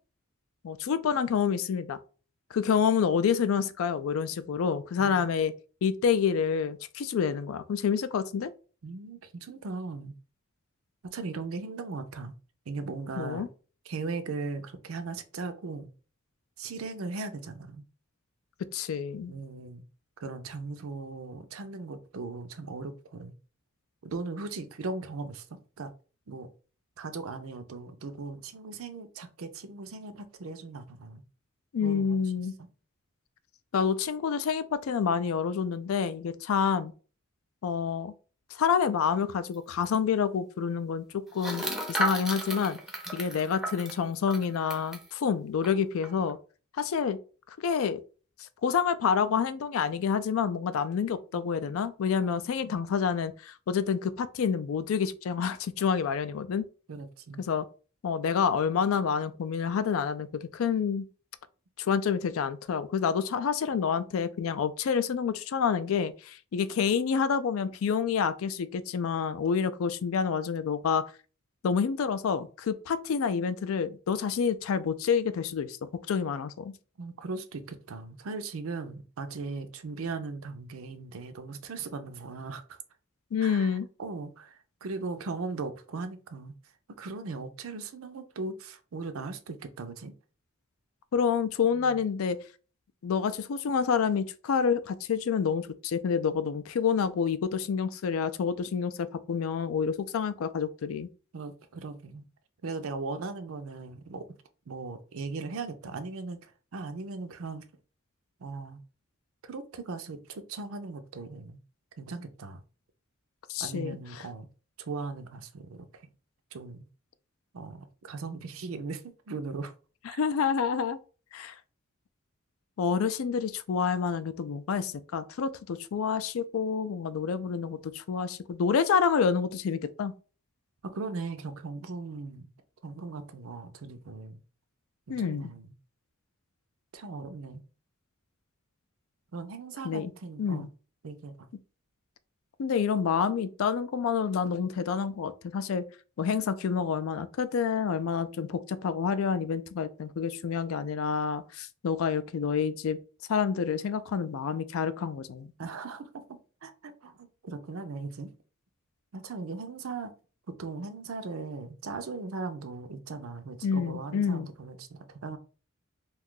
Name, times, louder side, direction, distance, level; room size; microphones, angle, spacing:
voice 1, 0.6-2.0 2.5-5.5 5.8-8.5 13.2-13.5 18.7-19.3 31.7-32.5 33.7-36.9 37.6-38.1 38.5-42.8 43.1-46.4 46.8-47.2 47.6-48.0 48.4-56.6 57.5-57.6 58.0-60.3 60.5-61.0 61.8-71.0 71.6-75.8 76.1-76.7 83.3-83.9 91.1-92.4 93.0-101.1 113.5-114.2 120.2-121.0 121.3-121.5 122.8-130.1 135.1-135.5 139.8-140.1 140.4-140.7 142.6-145.8 146.2-153.0 153.3-155.5 163.6-164.5, left 6 dB, 75° left, 0.4 m, -28 dB
voice 2, 5.0-5.3 8.8-10.1 11.0-12.3 12.7-13.5 13.9-15.9 16.6-17.8 19.3-19.8 20.2-23.3 24.0-25.5 25.8-25.9 26.3-26.5 27.0-31.2 31.8-32.2 51.3-51.4 52.6-52.9 56.9-57.4 77.0-82.8 83.4-86.5 87.0-90.1 91.7-92.0 101.3-102.3 102.6-104.3 104.7-107.7 108.4-108.8 109.4-111.6 112.0-112.6 113.6-114.5 114.8-116.0 116.5-116.9 117.5-119.7 120.1-120.2 130.8-132.5 132.8-134.4 135.1-135.7 136.9-137.6 139.3-140.7 141.0-141.5 155.6-158.3 159.1-160.1 160.6-165.4, right 3 dB, 75° right, 0.5 m, -38 dB
sound 1, 39.5-39.6 39.8-40.0 41.4-45.1 45.6-45.7 46.0-46.3, right 2 dB, ahead, 0.5 m, -34 dB
2.7 x 2.3 x 3.7 m
head